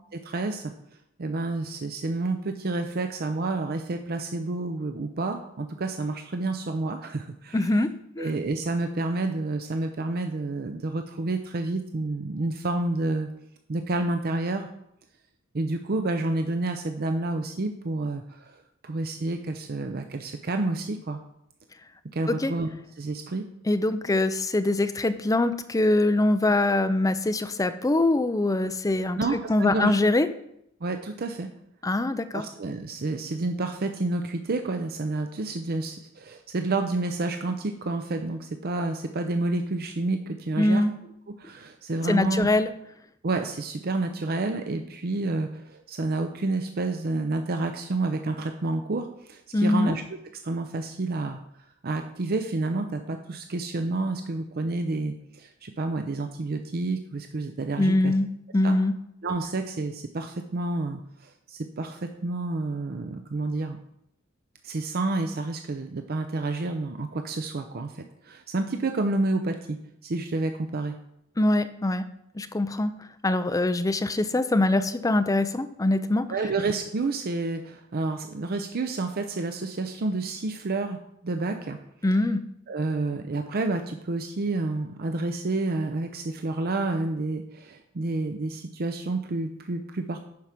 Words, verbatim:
Détresse et ben, c'est c'est mon petit réflexe à moi, alors effet placebo ou ou pas, en tout cas ça marche très bien sur moi Mmh mh. et et ça me permet de ça me permet de de retrouver très vite une une forme de de calme intérieur et du coup, bah, j'en ai donné à cette dame-là aussi pour, heu, pour essayer qu'elle se bah, qu'elle se calme aussi quoi, qu'elle OK. retrouve ses esprits. Et donc heu, c'est des extraits de plantes que l'on va masser sur sa peau ou heu, c'est un Non, truc qu'on va ingérer? ouais, tout à fait. Ah Alors d'accord. c'est c'est c'est d'une parfaite innocuité quoi, ça n'a tu sais, c'est de c'est c'est de l'ordre du message quantique quoi, en fait, donc c'est pas c'est pas des molécules chimiques que tu ingères, Mmh. c'est C'est vraiment naturel? ouais, c'est super naturel et puis, heu, ça n'a aucune espèce de d'interaction avec un traitement en cours, ce qui rend Mmh la mh. chose extrêmement facile à à activer. Finalement, tu as pas tout ce questionnement: «Est-ce que vous prenez des je sais pas moi, des antibiotiques ou est-ce que vous êtes allergique à ci, Mmh. à ça?» Mmh mh. Là, on sait que c'est c'est parfaitement c'est parfaitement, heu, comment dire? C'est sain et ça risque de de pas interagir dans en quoi que ce soit quoi, en fait. C'est un petit peu comme l'homéopathie, si je devais comparer. Ouais, ouais, je comprends. Alors, heu, je vais chercher ça, ça m'a l'air super intéressant, honnêtement. Ouais, le Rescue, c'est alors c le Rescue, c'est en fait, c'est l'association de six fleurs de Bach, Mmh. heu et après, bah, tu peux aussi, heu, adresser, heu, avec ces fleurs-là, heu, des des des situations plus plus plus par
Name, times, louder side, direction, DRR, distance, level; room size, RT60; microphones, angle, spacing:
voice 1, 0.2-0.7 1.2-7.8 8.2-13.3 13.7-14.7 15.5-21.2 22.1-22.7 23.0-23.4 29.2-30.0 30.8-31.5 32.3-40.8 41.4-42.5 43.2-50.0 50.4-51.4 51.8-58.1 58.6-58.8 59.2-63.8 64.6-69.8 70.0-70.9 76.3-81.0 81.2-81.8 82.7-90.2, right 2 dB, 45° right, 6 dB, 0.6 m, -29 dB
voice 2, 7.5-8.3 22.3-22.5 23.7-29.2 29.5-30.3 31.8-32.4 40.6-40.9 42.1-42.7 49.5-49.9 57.8-58.3 58.5-58.9 71.4-72.0 72.4-72.9 73.2-76.3 82.0-82.4, left 2 dB, 15° left, 10 dB, 0.5 m, -23 dB
10.5 x 4.8 x 5.8 m, 0.78 s
head